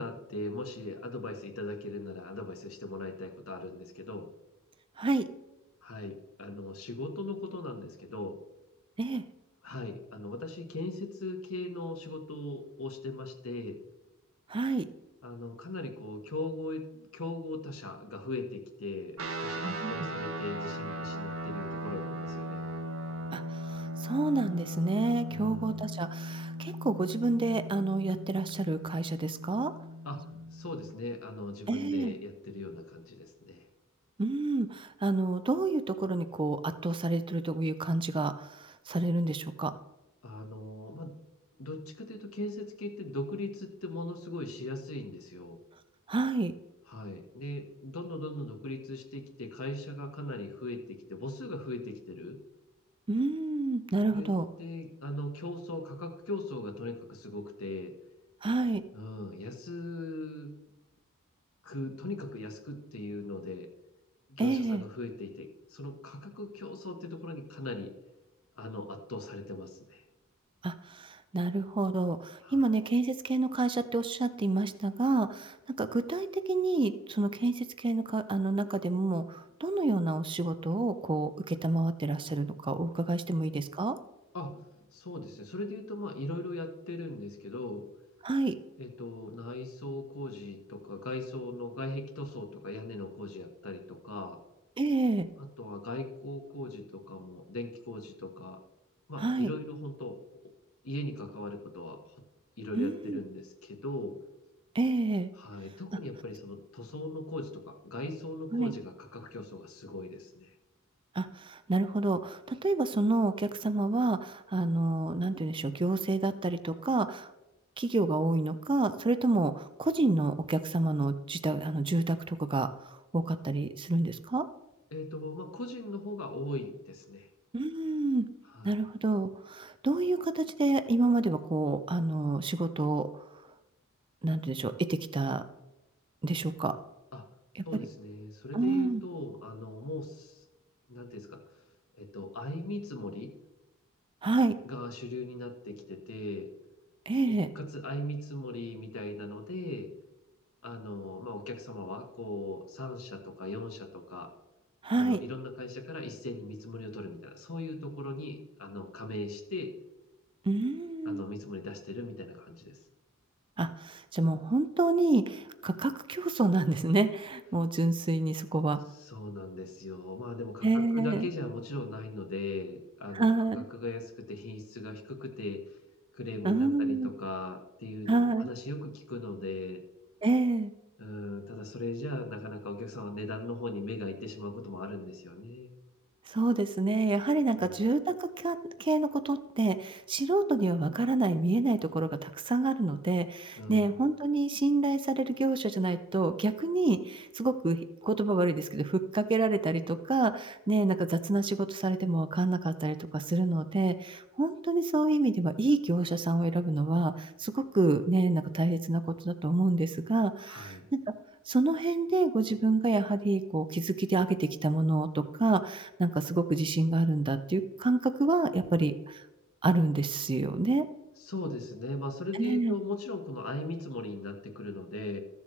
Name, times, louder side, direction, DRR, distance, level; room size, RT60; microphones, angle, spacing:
voice 1, 0.0-4.3 5.8-8.4 9.6-13.8 15.2-22.6 25.3-25.8 30.0-33.7 40.2-41.1 41.6-45.6 46.9-52.4 54.1-57.9 58.9-60.5 61.6-63.7 64.3-67.9 68.6-70.0 72.4-72.6 84.3-84.6 84.9-87.9 88.8-94.4 95.4-98.6 99.1-100.4 100.8-102.2 102.6-104.2 105.4-110.5 124.9-127.3 128.5-128.7 137.1-137.2 137.7-140.4 140.9-141.4 141.9-143.3 144.6-146.5 147.3-149.9 150.6-154.3 154.9-159.7 161.0-162.8 168.9-173.3 173.6-175.8 176.1-179.8 181.0-185.7 187.5-187.8 193.6-193.9 210.4-210.9 221.2-225.2, left 2 dB, 85° left, 5 dB, 1.4 m, -39 dB
voice 2, 14.5-14.9 19.6-19.9 23.3-23.4 23.7-29.7 31.7-32.1 34.2-39.7 46.1-46.5 53.1-54.4 58.4-58.8 64.4-64.8 70.6-84.0 88.2-88.5 94.8-95.3 99.2-99.5 102.7-103.2 104.8-105.3 108.5-108.7 111.2-117.3 117.8-122.7 123.1-124.5 127.5-128.3 128.6-133.1 134.2-135.4 136.2-136.7 138.5-139.0 144.2-144.5 147.1-147.5 154.8-155.2 160.5-161.2 163.6-168.8 170.6-171.3 173.1-173.7 176.4-177.1 178.1-178.5 180.2-180.7 186.3-211.0 211.5-219.2 219.6-220.9 222.4-222.8, right 2 dB, 25° right, 12 dB, 0.4 m, -28 dB
sound 1, 19.2-30.9, equal, 75° right, 1.3 m, -38 dB
14.5 x 7.1 x 3.2 m, 1.0 s
head